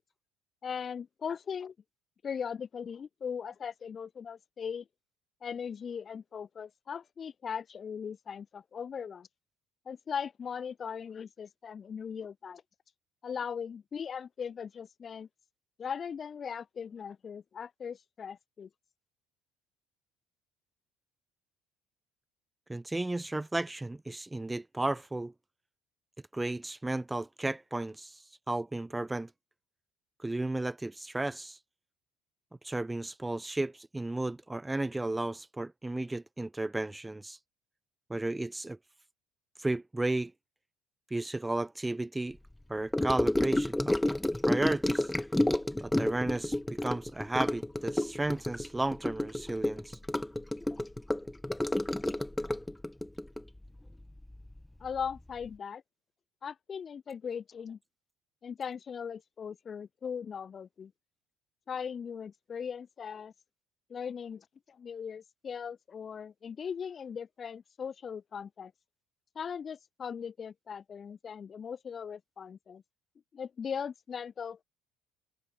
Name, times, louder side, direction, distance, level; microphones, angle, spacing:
voice 1, 0.6-1.7 2.2-4.9 5.4-9.3 9.9-12.6 13.2-15.3 15.8-18.7 54.8-55.8 56.4-57.8 58.4-60.9 61.7-63.3 63.9-68.7 69.4-72.8 73.3-74.6, left 7 dB, 40° left, 1.8 m, -39 dB
voice 2, 22.7-25.3 26.3-29.3 30.2-31.6 32.6-37.4 38.1-38.8 39.6-40.3 41.1-42.4 42.7-44.0 44.5-45.1 45.8-50.0, right 2 dB, 10° right, 0.7 m, -33 dB
Gurgling / Sink (filling or washing) / Trickle dribble, 42.9-54.6 54.8-55.2 55.4-55.5, left 1 dB, 10° left, 1.2 m, -30 dB
supercardioid pair, 80°, 0 cm